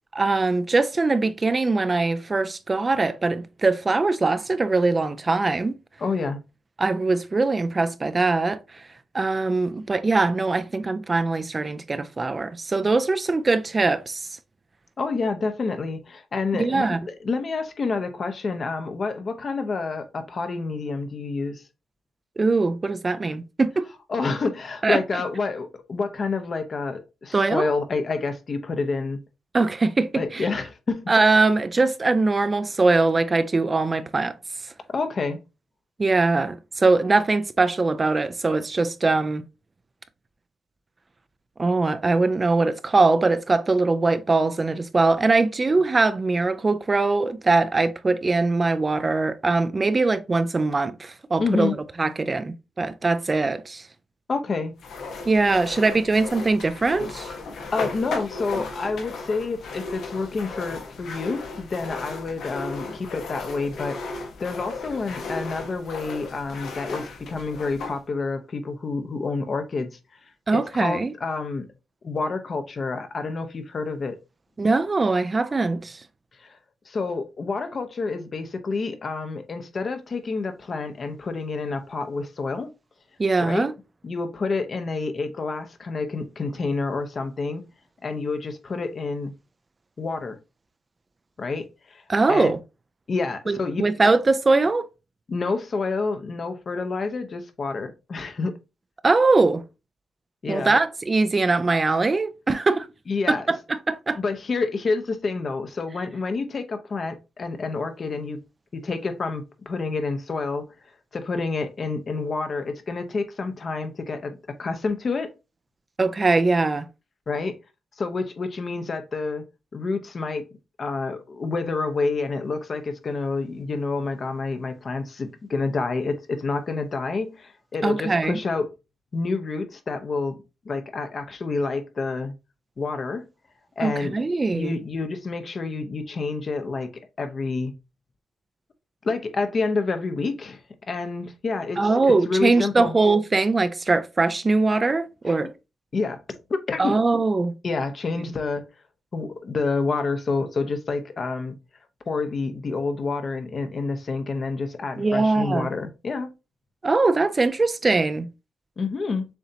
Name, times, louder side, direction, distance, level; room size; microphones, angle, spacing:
voice 1, 0.2-5.7 6.8-8.6 9.1-14.2 16.5-17.0 22.4-23.9 24.8-25.0 27.3-27.7 29.5-30.4 31.1-34.4 36.0-39.4 41.6-53.8 55.3-57.3 70.5-71.1 74.6-76.0 83.2-83.7 92.1-92.6 93.5-94.9 99.0-99.6 100.5-102.9 103.3-104.2 116.0-116.9 127.8-128.4 133.8-134.8 141.8-145.5 146.8-147.5 155.0-155.7 156.8-158.3, right 3 dB, 30° right, 0.4 m, -22 dB
voice 2, 6.0-6.4 15.0-21.6 24.1-29.2 30.2-31.1 34.9-35.4 51.4-51.8 54.3-54.7 57.7-69.9 70.5-71.7 72.0-74.2 76.4-76.6 76.9-82.7 83.4-83.7 84.0-87.6 88.0-89.3 90.0-90.4 91.4-92.5 93.1-93.8 95.3-98.6 100.4-100.8 103.1-103.5 104.2-108.4 108.7-110.7 111.1-115.3 117.3-117.6 118.0-119.4 119.7-120.5 120.8-128.7 129.1-130.4 130.6-132.3 132.8-133.2 133.8-134.2 134.5-137.7 139.0-140.6 140.9-142.9 145.3-145.4 145.9-146.2 146.5-147.0 147.6-148.7 149.1-151.6 152.1-156.3 158.8-159.3, left 4 dB, 45° left, 0.8 m, -28 dB
sound 1, 54.8-68.0, left 3 dB, 80° left, 1.0 m, -35 dB
6.9 x 2.8 x 2.7 m
cardioid pair, 90°, 0 cm